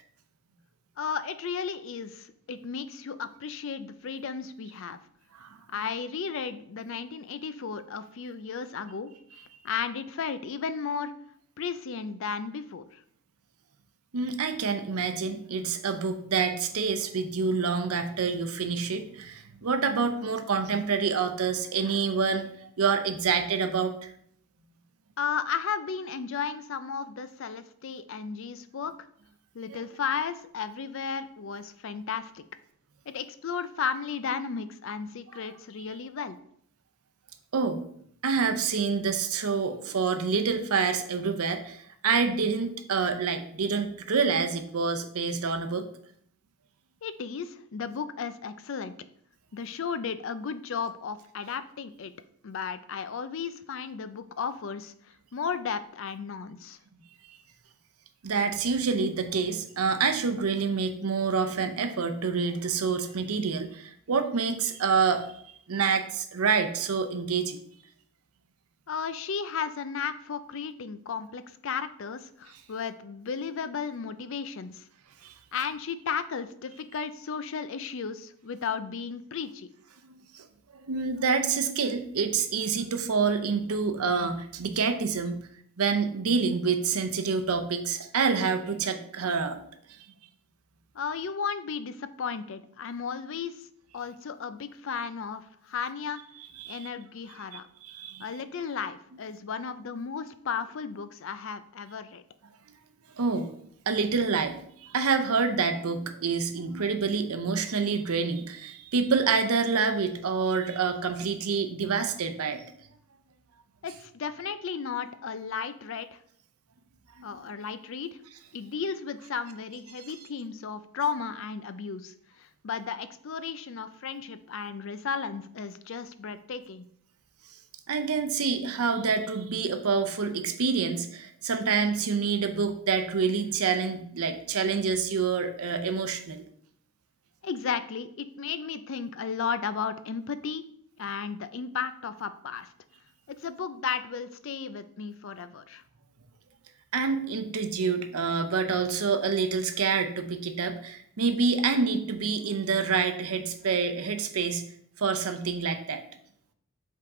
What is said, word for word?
Uh, it really is. It makes you appreciate the freedoms we have. I reread the nineteen eighty-four a few years ago and it felt even more prescient than before. Mm, I can imagine it's a book that stays with you long after you finish it. What about more contemporary authors? Anyone you're excited about? Uh, I have been enjoying some of the Celeste Ng's work. Little Fires Everywhere was fantastic. It explored family dynamics and secrets really well. Oh, I have seen the show for Little Fires Everywhere. I didn't uh, like didn't realize it was based on a book. It is, the book is excellent. The show did a good job of adapting it, but I always find the book offers more depth and nuance. That's usually the case. Uh, I should really make more of an effort to read the source material. What makes uh, Nax write so engaging? Uh, she has a knack for creating complex characters with believable motivations, and she tackles difficult social issues without being preachy. Mm, that's a skill. It's easy to fall into uh, decadism when dealing with sensitive topics. I'll have to check her out. Uh, you won't be disappointed. I'm always also a big fan of Hanya Energihara. A Little Life is one of the most powerful books I have ever read. Oh, A Little Life. I have heard that book is incredibly emotionally draining. People either love it or are completely devastated by it. It's definitely not a light read uh, or light read. It deals with some very heavy themes of trauma and abuse, but the exploration of friendship and resilience is just breathtaking. I can see how that would be a powerful experience. Sometimes you need a book that really challenge like challenges your uh, emotional. Exactly, it made me think a lot about empathy and the impact of our past. It's a book that will stay with me forever. I'm intrigued, uh, but also a little scared to pick it up. Maybe I need to be in the right headspace, headspace for something like that.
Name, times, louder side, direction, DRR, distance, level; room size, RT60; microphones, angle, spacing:
voice 1, 1.0-5.0 5.7-9.1 9.6-11.1 11.6-13.0 25.2-28.9 29.5-32.4 33.1-36.4 47.0-49.0 49.5-52.1 52.4-54.9 55.3-56.8 68.9-74.9 75.5-79.7 90.9-93.7 93.9-96.2 96.7-97.7 98.2-102.2 113.8-116.2 117.2-118.1 118.5-126.8 137.4-140.6 141.0-142.7 143.3-145.8, left 6 dB, 60° left, 12 dB, 0.4 m, -34 dB
voice 2, 14.1-22.5 22.8-24.1 29.7-29.8 37.5-37.8 38.2-45.9 58.2-65.3 65.7-67.6 75.2-75.3 80.1-80.4 80.7-85.5 85.8-89.6 96.6-96.9 97.5-98.2 103.2-103.5 103.9-112.6 117.2-117.4 127.9-136.4 146.9-154.6 155.0-156.0, right 5 dB, 85° right, 8 dB, 0.7 m, -27 dB
7.5 x 3.7 x 3.7 m, 0.67 s
head